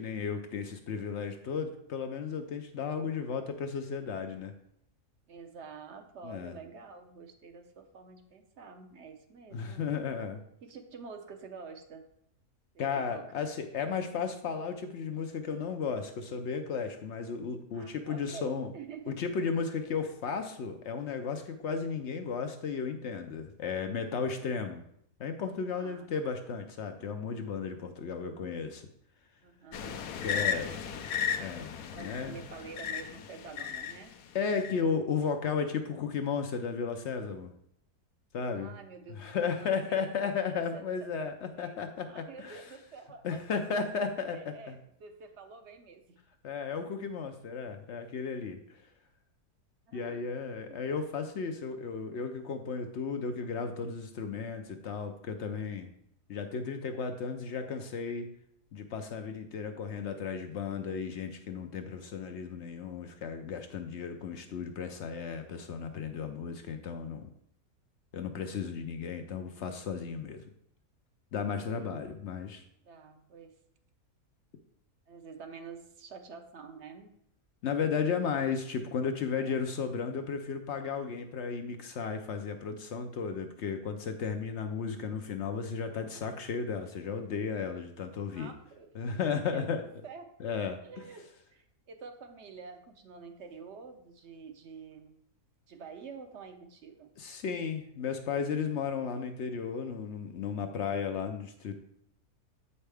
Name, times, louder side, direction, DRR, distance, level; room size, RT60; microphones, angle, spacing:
voice 1, 0.0-4.5 6.2-6.5 9.5-10.4 12.8-18.7 19.1-24.8 25.2-28.9 30.2-30.8 31.4-32.3 34.3-37.5 38.3-38.8 39.2-42.6 43.2-44.7 46.4-48.6 49.9-55.9 56.3-58.3 58.7-67.3 68.1-70.4 71.3-72.6 77.6-88.5 89.0-89.8 90.4-90.8 97.2-101.7, left 6 dB, 65° left, 6 dB, 0.7 m, -34 dB
voice 2, 5.3-9.9 10.6-12.0 12.7-13.4 17.7-19.1 21.5-21.7 25.7-26.1 29.4-30.1 31.9-34.1 38.5-41.1 41.6-43.4 44.3-46.2 49.9-50.8 71.5-72.1 72.8-73.5 75.1-77.1 78.2-78.3 79.4-79.6 88.3-88.9 89.5-90.3 90.8-91.2 91.5-95.2 95.7-97.1 98.0-98.1, right 5 dB, 55° right, 6 dB, 0.9 m, -48 dB
sound 1, 29.7-34.0 34.5-34.8, left 7 dB, 80° left, 1.1 m, -35 dB
8.0 x 5.5 x 3.3 m, 0.73 s
omnidirectional pair, 1.6 m